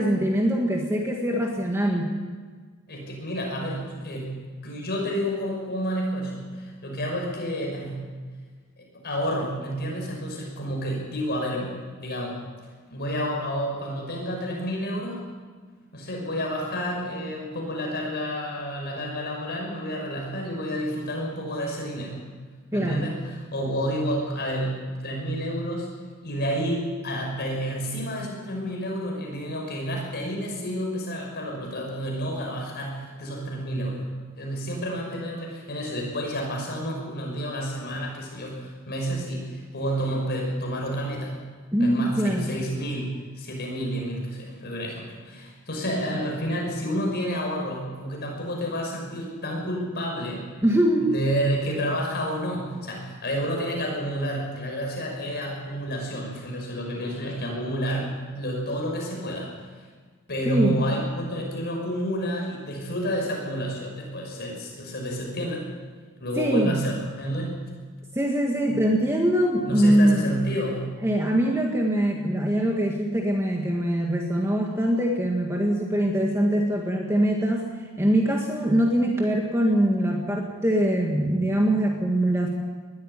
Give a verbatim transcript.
sentimiento, aunque sé que es irracional. Es que, mira, a ver, eh, que yo te digo cómo, cómo manejo eso. Lo que hago es que eh, eh, ahorro, ¿me entiendes? Entonces, como que digo, a ver, digamos, voy a, a- cuando tenga tres mil euros, no sé, voy a bajar eh, un poco la carga, la carga laboral, me voy a relajar y voy a disfrutar un poco de ese dinero, ¿me Claro, entiendes? O, o digo, a ver, tres mil euros y de ahí, a- de- encima de esos tres mil euros, el dinero que gaste ahí decido empezar a gastarlo, pero trato de no bajar de esos tres mil euros. Donde siempre mantenerme en eso. Y después ya pasan unos, unos días, unas semanas, qué sé yo, meses y puedo tom- pe- tomar otra meta. Es mm, más, claro, seis mil, siete mil, diez mil, qué sé yo, te doy un ejemplo. Entonces, al, al final, si uno tiene ahorro, como que tampoco te vas a sentir tan culpable de, de que trabaja o no. O sea, a ver, uno tiene que acumular. La gracia es acumulación. Eso es lo que pienso yo, es que acumular lo- todo lo que se pueda. Pero hay sí. un punto en el que uno acumula y disfruta de esa acumulación. Después se, se desentiende, luego vuelve a Sí, hacerlo. ¿Entiendes? sí, sí, sí, te entiendo. No sé si te hace Mm, sentido. eh, a mí lo que me, hay algo que dijiste que me, que me resonó bastante, que me parece súper interesante esto de ponerte metas. En mi caso no tiene que ver con la parte, digamos, de acumulación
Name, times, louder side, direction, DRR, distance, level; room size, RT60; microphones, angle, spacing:
voice 1, 0.0-2.1 22.7-23.1 41.7-42.5 50.6-51.0 60.5-60.8 66.4-66.8 68.1-70.4 71.0-77.7 78.0-82.5, right 1 dB, 10° right, 0 dB, 1.8 m, -23 dB
voice 2, 2.9-7.9 8.8-12.5 12.9-15.2 15.9-22.2 22.7-25.9 26.2-34.0 34.4-41.3 41.8-50.5 51.0-59.5 60.3-65.6 66.2-67.6 68.7-68.8 69.6-70.9, equal, 45° left, 0 dB, 5.8 m, -30 dB
20.5 x 13.0 x 9.9 m, 1.5 s
head